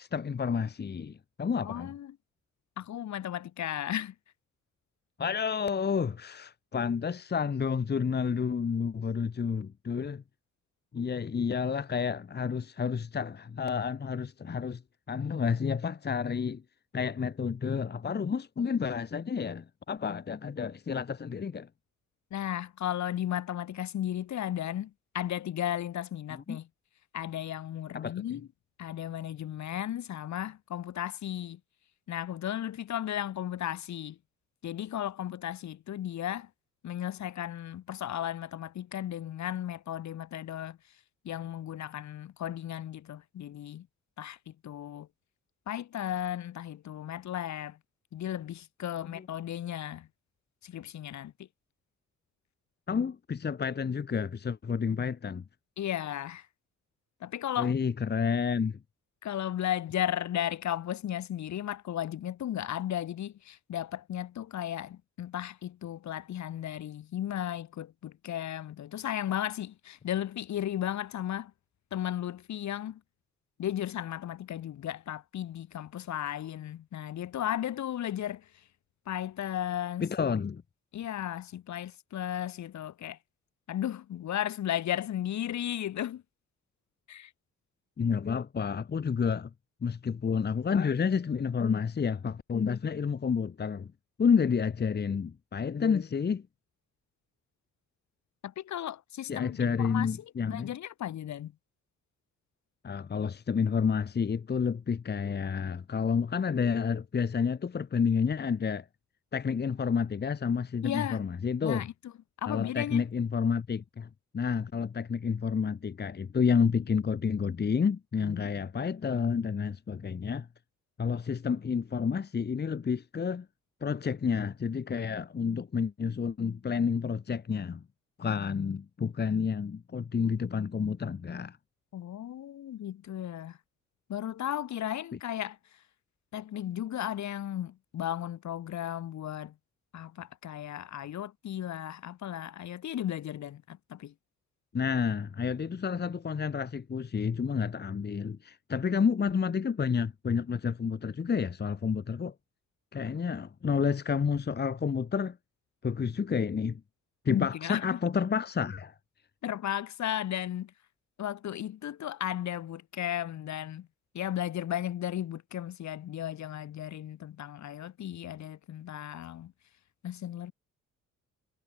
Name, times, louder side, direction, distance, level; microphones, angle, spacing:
voice 1, 0.0-1.9 5.2-10.2 10.9-14.8 15.1-16.6 16.9-21.7 26.3-26.6 27.9-28.1 49.0-49.2 52.9-55.4 57.6-58.8 80.0-80.6 88.0-89.5 89.8-93.9 94.2-96.4 99.3-100.7 102.8-108.8 109.3-111.8 112.5-114.1 114.3-120.5 121.0-123.5 123.8-127.8 128.2-131.6 144.7-152.3 152.9-155.4 155.8-156.8 157.2-158.9, left 6 dB, 35° left, 1.3 m, -30 dB
voice 2, 1.7-2.2 2.8-4.1 22.3-26.7 27.1-28.5 28.8-31.6 32.1-34.2 34.6-36.5 36.8-40.8 41.2-43.9 44.2-45.1 45.7-47.8 48.1-50.1 50.6-51.5 55.8-56.5 57.2-57.7 59.2-71.5 71.9-73.0 73.6-78.5 79.1-80.1 80.9-83.2 83.7-86.2 87.1-87.3 98.4-100.1 100.5-101.5 110.8-111.3 111.6-111.9 112.4-113.0 118.2-118.5 131.9-133.6 134.1-135.6 136.3-139.5 139.9-144.1 157.3-158.0 159.4-160.7 161.2-163.9 164.1-169.5 170.0-170.5, left 11 dB, 70° left, 2.6 m, -35 dB
cardioid pair, 90°, 30 cm